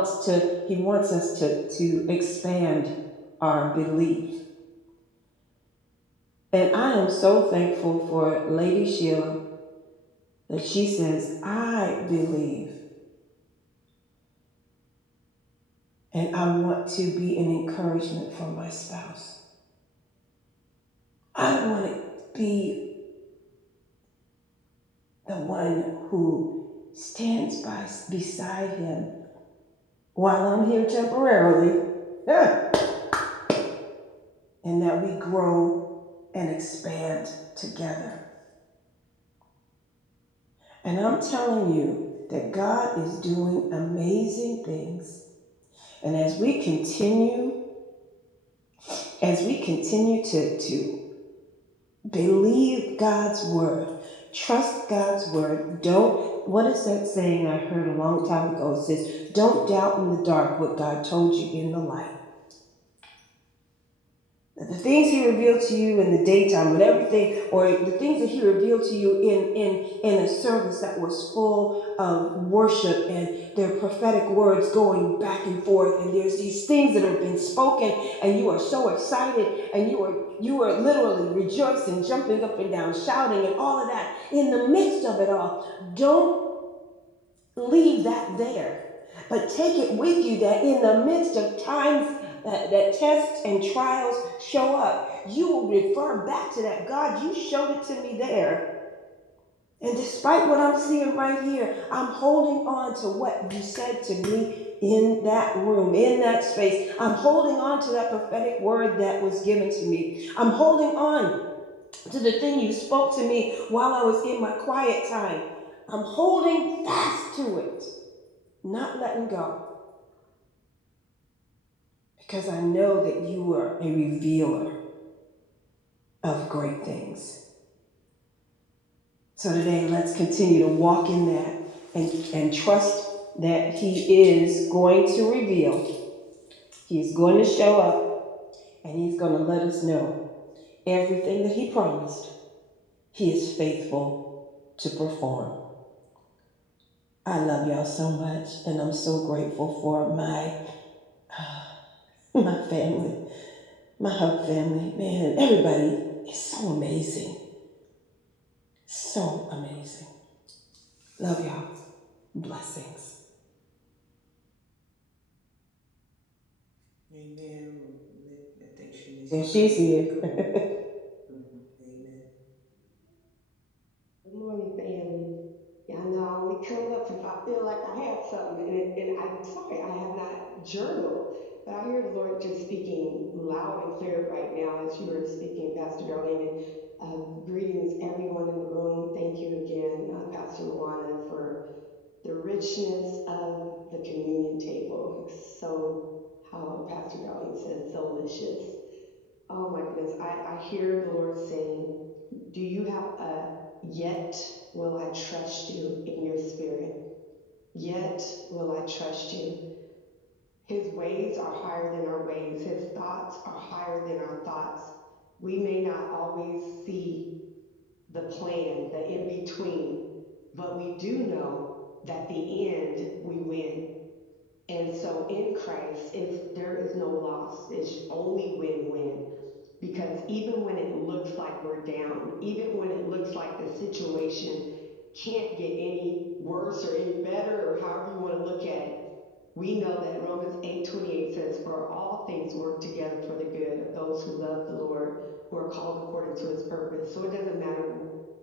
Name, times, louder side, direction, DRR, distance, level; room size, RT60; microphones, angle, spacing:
voice 1, 0.0-2.9 3.4-4.2 6.5-9.4 10.5-12.7 16.1-19.3 21.3-21.9 22.3-22.7 25.3-26.4 26.9-29.1 30.2-31.8 32.3-32.8 33.1-33.2 33.5-33.6 34.6-35.7 36.3-37.3 37.6-38.2 40.8-42.0 42.3-45.0 45.8-47.5 48.8-50.9 52.1-62.1 64.6-86.3 87.6-88.8 89.1-98.6 99.8-111.3 112.1-115.4 115.9-117.9 118.6-119.6 122.3-124.7 126.2-127.3 129.4-131.5 131.9-132.9 133.3-135.8 136.9-138.0 138.8-140.1 140.9-142.2 143.1-144.1 144.8-145.5 147.3-150.7 151.3-151.7 152.3-153.6 154.0-156.0 156.3-157.3 158.9-160.1 161.2-161.6 162.3-162.9 169.3-170.0 170.3-170.6, equal, 5° left, -3 dB, 0.6 m, -23 dB
voice 2, 167.1-170.4 171.3-172.3 173.0-173.1, equal, 50° right, -4 dB, 1.9 m, -45 dB
voice 3, 174.2-175.3 175.9-181.2 181.7-186.7 187.0-191.5 192.2-196.0 196.5-198.7 199.5-201.9 202.3-203.5 203.8-206.9 207.7-209.5 210.7-214.7 215.4-217.2 218.1-220.0 220.5-221.6 222.0-223.8 224.7-229.2 229.8-234.8 235.1-238.9 239.6-245.1 245.5-248.0, left 2 dB, 35° left, -2 dB, 1.6 m, -32 dB
7.8 x 5.9 x 3.4 m, 1.4 s
head